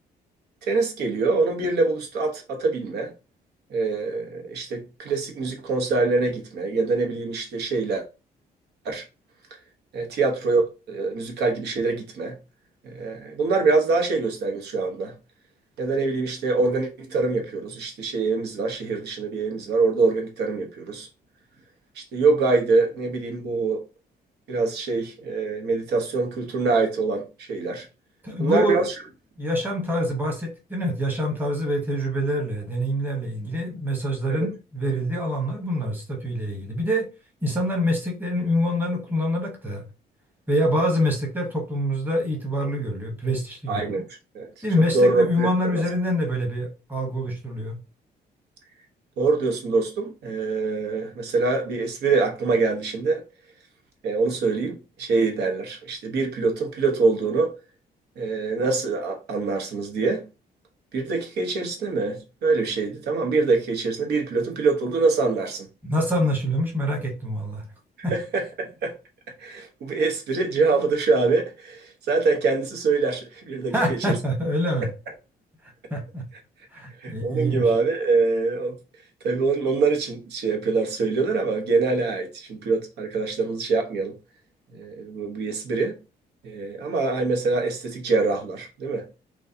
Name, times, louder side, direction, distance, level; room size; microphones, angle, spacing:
voice 1, 0.7-3.1 3.7-8.0 8.8-9.0 9.9-12.4 12.8-15.1 15.8-21.1 22.0-23.8 24.5-27.8 28.4-28.9 34.4-34.5 43.7-44.1 44.3-44.6 44.9-45.8 49.2-53.2 54.0-57.5 58.2-60.2 60.9-65.7 68.0-68.9 69.4-74.2 77.0-78.7 79.2-84.1 84.7-86.0 86.4-89.0, right 3 dB, 80° right, 1.0 m, -24 dB
voice 2, 28.2-28.9 29.4-37.1 37.4-39.8 40.5-44.0 44.6-47.8 65.8-67.6 68.0-68.1 73.7-74.9 75.9-76.3 76.7-77.7, equal, 10° right, 1.1 m, -25 dB
6.2 x 2.3 x 2.7 m
cardioid pair, 160°, 17 cm